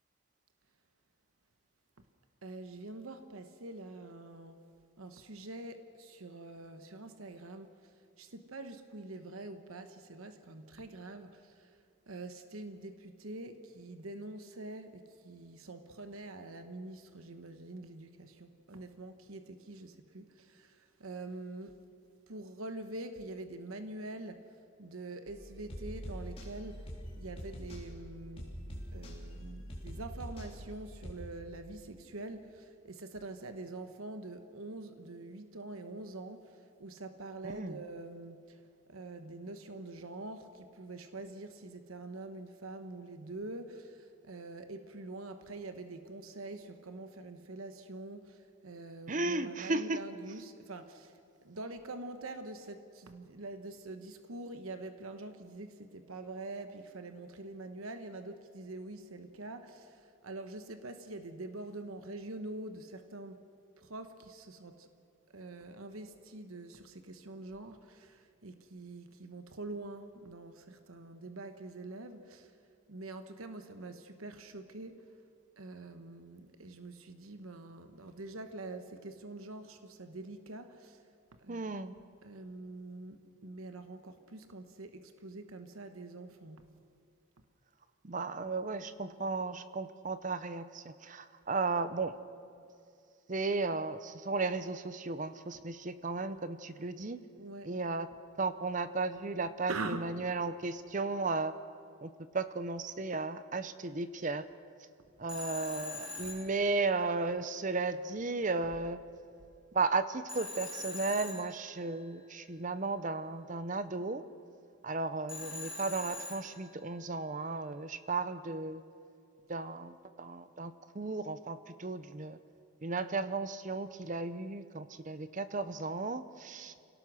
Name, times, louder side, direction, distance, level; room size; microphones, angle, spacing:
voice 1, 2.4-4.7 5.0-11.8 12.1-21.8 22.3-24.5 24.8-26.9 27.2-28.5 28.9-38.6 38.9-63.4 63.8-64.9 65.3-72.5 72.9-75.0 75.6-81.0 81.4-81.8 82.2-86.7 97.4-97.7 99.7-100.1 106.2-106.3, right 2 dB, 90° right, 1.1 m, -45 dB
sound 1, 25.3-31.1, equal, 30° left, 3.7 m, -44 dB
voice 2, 49.1-50.0 81.5-81.9 88.0-92.2 93.3-97.2 97.6-98.1 98.4-101.5 102.0-104.4 105.2-109.0 109.7-114.2 114.8-118.8 119.5-122.4 122.8-126.7, right 3 dB, 35° right, 0.7 m, -35 dB
Telephone, 105.3-107.2 110.3-112.1 115.3-117.0, left 2 dB, 5° right, 5.6 m, -44 dB
27.0 x 18.0 x 6.3 m
head